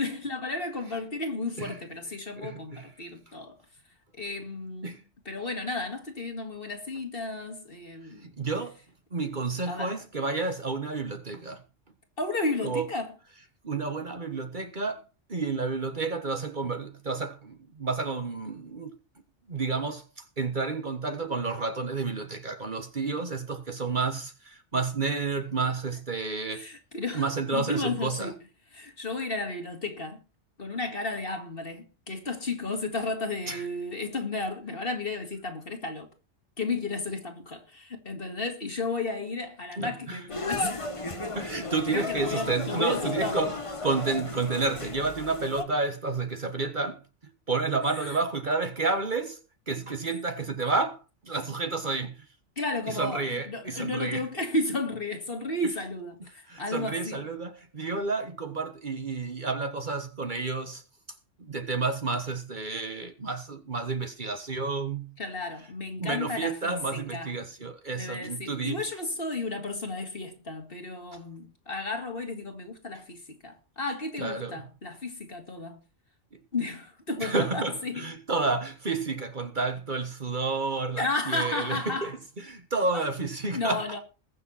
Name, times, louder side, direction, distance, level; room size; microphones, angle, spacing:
voice 1, 0.0-3.5 4.2-4.9 5.3-8.3 9.7-9.9 12.2-13.1 26.5-28.3 28.7-30.2 30.6-36.1 36.6-40.8 41.9-43.4 48.0-48.2 52.6-57.2 65.2-67.3 68.0-75.8 76.5-78.0 81.0-82.1 82.9-83.0 83.5-84.0, left 2 dB, 50° left, 2.6 m, -33 dB
voice 2, 2.4-2.9 4.8-5.0 8.2-8.8 9.1-11.6 12.6-12.9 13.6-15.0 15.3-19.0 19.5-26.7 27.1-28.3 33.5-33.6 39.8-40.2 41.3-43.5 43.8-47.0 47.5-49.4 49.7-51.0 51.3-52.2 52.9-54.3 56.5-60.8 61.4-65.2 66.0-68.8 71.1-71.2 74.2-74.6 76.3-76.4 77.2-83.8, right 3 dB, 40° right, 1.5 m, -30 dB
sound 1, 40.3-45.6, left 3 dB, 25° left, 1.3 m, -34 dB
21.0 x 7.1 x 4.2 m
omnidirectional pair, 1.2 m